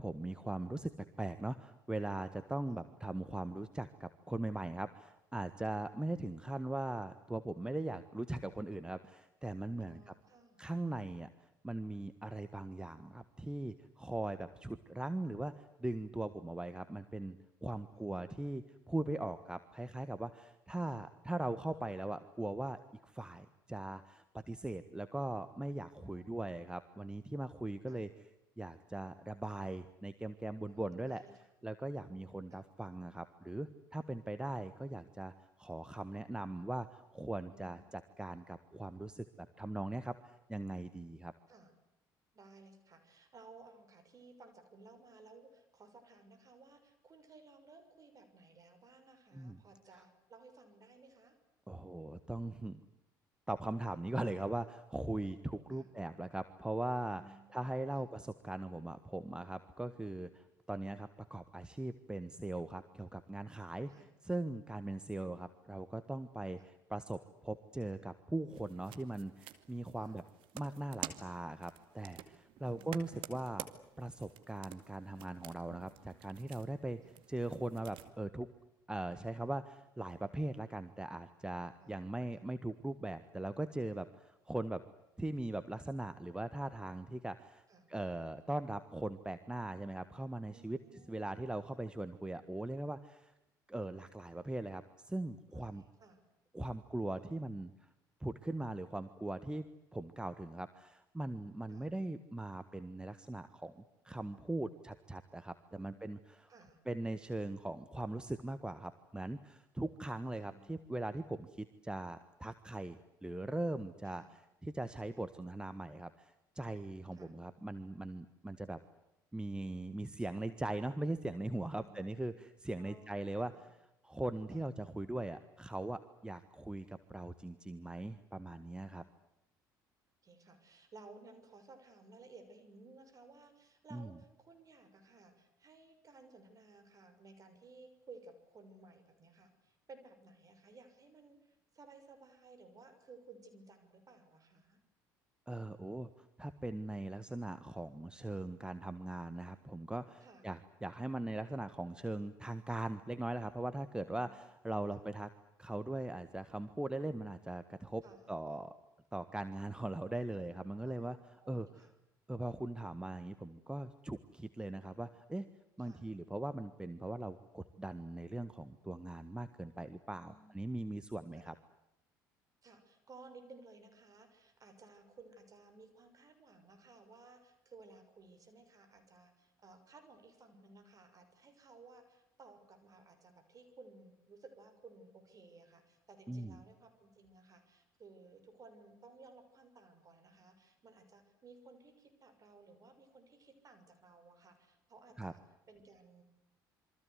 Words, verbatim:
ผมมีความรู้สึกแปลกๆเนาะเวลาจะต้องแบบทำความรู้จักกับคนใหม่ๆครับอาจจะไม่ได้ถึงขั้นว่าตัวผมไม่ได้อยากรู้จักกับคนอื่นนะครับแต่มันเหมือนกับข้างในอะมันมีอะไรบางอย่างครับที่คอยแบบฉุดรั้งหรือว่าดึงตัวผมเอาไว้ครับมันเป็นความกลัวที่พูดไม่ออกครับคล้ายๆกับว่าถ้าถ้าเราเข้าไปแล้วอะกลัวว่าอีกฝ่ายจะปฏิเสธแล้วก็ไม่อยากคุยด้วยครับวันนี้ที่มาคุยก็เลยอยากจะระบายในแกมๆบ่นๆด้วยแหละแล้วก็อยากมีคนรับฟังนะครับหรือถ้าเป็นไปได้ก็อยากจะขอคำแนะนำว่าควรจะจัดการกับความรู้สึกแบบทำนองเนี้ยครับยังไงดีครับค่ะได้เลยค่ะแล้วเอ่อค่ะที่ฟังจากคุณเล่ามาแล้วขอสอบถามนะคะว่าคุณเคยลองเริ่มคุยแบบไหนแล้วบ้างอะคะอืม พอจะเล่าให้ฟังได้ไหมคะโอ้โหต้องตอบคำถามนี้ก่อนเลยครับว่าคุยทุกรูปแบบแล้วครับเพราะว่าถ้าให้เล่าประสบการณ์ของผมอะผมอะครับก็คือตอนเนี้ยครับประกอบอาชีพเป็นเซลล์ครับเกี่ยวกับงานขายซึ่งการเป็นเซลล์ครับเราก็ต้องไปประสบพบเจอกับผู้คนเนาะที่มันมีความแบบมากหน้าหลายตาครับแต่เราก็รู้สึกว่าประสบการณ์การทำงานของเรานะครับจากการที่เราได้ไปเจอคนมาแบบเออทุก เอ่อใช้คำว่าหลายประเภทแล้วกันแต่อาจจะยังไม่ไม่ทุกรูปแบบแต่เราก็เจอแบบคนแบบที่มีแบบลักษณะหรือว่าท่าทางที่จะเอ่อต้อนรับคนแปลกหน้าใช่ไหมครับเข้ามาในชีวิตเวลาที่เราเข้าไปชวนคุยอะโอ้เรียกได้ว่าเอ่อหลากหลายประเภทเลยครับซึ่งความค่ะความกลัวที่มันผุดขึ้นมาหรือความกลัวที่ผมกล่าวถึงครับมันมันไม่ได้มาเป็นในลักษณะของคำพูดชัดๆนะครับแต่มันเป็นค่ะเป็นในเชิงของความรู้สึกมากกว่าครับเหมือนทุกครั้งเลยครับที่เวลาที่ผมคิดจะทักใครหรือเริ่มจะที่จะใช้บทสนทนาใหม่ครับใจของผมครับมันมันมันจะแบบมีมีเสียงในใจเนาะไม่ใช่เสียงในหัวครับแต่นี่คือเสียงในใจเลยว่าคนที่เราจะคุยด้วยอะเขาอะอยากคุยกับเราจริงๆไหมประมาณเนี้ยครับโอเคค่ะเรานั้นขอสอบถามรายละเอียดไปอีกนิดนึงนะคะว่าเราอืมคุณอยากอะค่ะให้การสนทนาค่ะในการที่คุยกับคนใหม่แบบเนี้ยค่ะเป็นแบบไหนอะคะอยากให้มันสบายๆหรือว่าคือคุณจริงจังหรือเปล่าอะคะเออโอ้ถ้าเป็นในลักษณะของเชิงการทำงานนะครับผมก็ค่ะอยากอยากให้มันในลักษณะของเชิงทางการเล็กน้อยแหละครับเพราะว่าถ้าเกิดว่าเราเราไปทักเขาด้วยอาจจะคำพูดเล่นๆมันอาจจะกระทบค่ะต่อต่อการงานของเราได้เลยครับมันก็เลยว่าเออค่ะเออพอคุณถามมาอย่างงี้ผมก็ฉุกคิดเลยนะครับว่าเอ๊ะบางค่ะทีหรือเพราะว่ามันเป็นเพราะว่าเรากดดันในเรื่องของตัวงานมากเกินไปหรือเปล่าอือันนี้มีมีส่วนไหมครับม ค่ะก็นิดนึงเลยนะคะอาจจะคุณอาจจะมีความคาดหวังอะค่ะว่าคือเวลาคุยใช่ไหมคะอาจจะเอ่อคาดหวังอีกฝั่งหนึ่งอะค่ะอาจให้เขาอะตอบกลับมาอาจจะแบบที่คุณรู้สึกว่าคุณโอเคอะค่ะแต่จอืมริงๆแล้วในความเป็นจริงอะค่ะคือทุกคนต้องยอมรับความต่างก่อนนะคะมันอาจจะมีคนที่คิดแบบเราหรือว่ามีคนที่คิดต่างจากเราอะค่ะเขาอาจจะครับเป็นการ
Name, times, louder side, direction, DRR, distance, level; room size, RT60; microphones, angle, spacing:
voice 1, 0.0-10.1 10.6-11.3 11.6-28.1 28.6-31.2 31.6-41.3 49.3-49.6 51.7-52.8 53.5-70.2 70.5-73.7 74.0-78.5 78.9-84.8 85.2-93.3 93.7-95.8 96.5-97.7 98.2-106.5 106.9-114.2 114.6-118.8 119.3-123.5 124.0-129.0 133.9-134.2 145.5-155.3 155.6-158.7 159.1-161.2 161.5-161.7 162.3-165.5 165.8-171.5 186.3-186.6 195.2-195.3, right 2 dB, 10° right, 11 dB, 1.6 m, -40 dB
voice 2, 9.8-10.6 17.8-18.3 20.8-21.0 26.0-26.5 27.8-28.0 30.7-31.4 32.5-32.6 37.5-37.9 41.5-41.7 42.3-51.3 55.7-55.9 57.1-58.0 63.9-64.1 66.6-66.7 70.0-70.3 77.0-77.1 81.8-82.4 87.7-87.9 90.5-91.2 95.3-96.2 101.7-101.9 105.7-106.2 106.5-106.8 110.4-111.0 114.0-114.4 117.1-117.3 121.8-122.4 122.8-123.6 124.5-124.6 130.2-144.8 150.2-150.5 154.0-154.4 154.9-155.0 158.0-158.4 160.7-161.9 165.8-166.1 170.1-170.7 171.3-171.6 172.6-195.4 195.7-196.2, right 3 dB, 35° right, 8 dB, 6.3 m, -59 dB
sound 1, 68.5-78.1, right 12 dB, 55° right, 2.3 m, -50 dB
27.5 x 24.5 x 8.3 m, 0.88 s
figure-of-eight pair, 55°, 11 cm